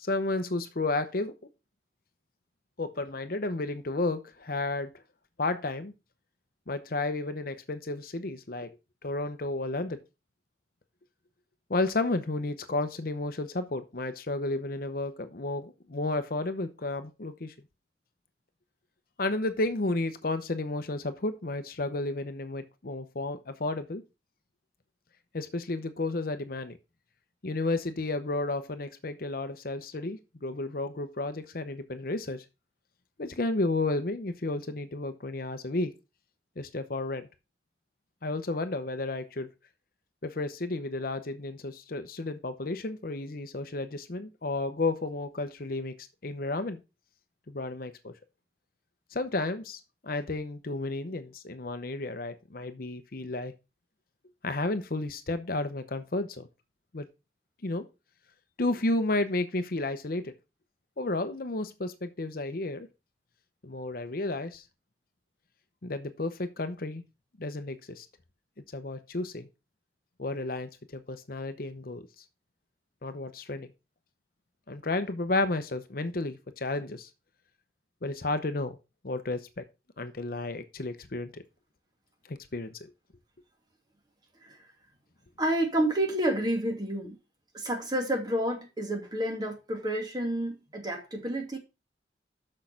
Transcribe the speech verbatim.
Someone who's proactive, open minded, and willing to work hard part time might thrive even in expensive cities like Toronto or London, while someone who needs constant emotional support might struggle even in a work more, more affordable calm location. Another thing who needs constant emotional support might struggle even in a bit more form, affordable, especially if the courses are demanding. University abroad often expect a lot of self-study, global pro- group projects, and independent research, which can be overwhelming if you also need to work twenty hours a week just to afford rent. I also wonder whether I should prefer a city with a large Indian so- stu- student population for easy social adjustment or go for more culturally mixed environment to broaden my exposure. Sometimes I think too many Indians in one area, right, might be feel like I haven't fully stepped out of my comfort zone. But you know, too few might make me feel isolated. Overall, the most perspectives I hear, the more I realize that the perfect country doesn't exist. It's about choosing what aligns with your personality and goals, not what's trending. I'm trying to prepare myself mentally for challenges, but it's hard to know what to expect until I actually experience it. Experience it. I completely agree with you. Success abroad is a blend of preparation, adaptability,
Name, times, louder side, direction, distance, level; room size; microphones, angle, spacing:
voice 1, 0.0-1.3 2.8-4.9 5.4-5.9 6.7-8.7 9.0-10.0 11.7-17.5 19.2-24.0 25.3-26.8 27.4-32.4 33.2-35.9 36.6-37.3 38.2-39.5 40.2-45.9 46.2-46.8 47.5-48.1 49.1-53.5 54.4-56.5 56.9-57.1 57.6-57.9 58.6-60.3 61.0-62.9 63.6-64.6 65.8-67.0 67.4-68.1 68.7-69.5 70.2-72.0 73.0-73.7 74.7-77.1 78.0-78.8 79.0-79.6 80.0-81.4 82.3-82.8, left 2 dB, 55° left, 0.8 m, -32 dB
voice 2, 85.4-87.2 87.5-91.6, right 1 dB, 25° right, 2.3 m, -29 dB
6.4 x 6.3 x 5.7 m
head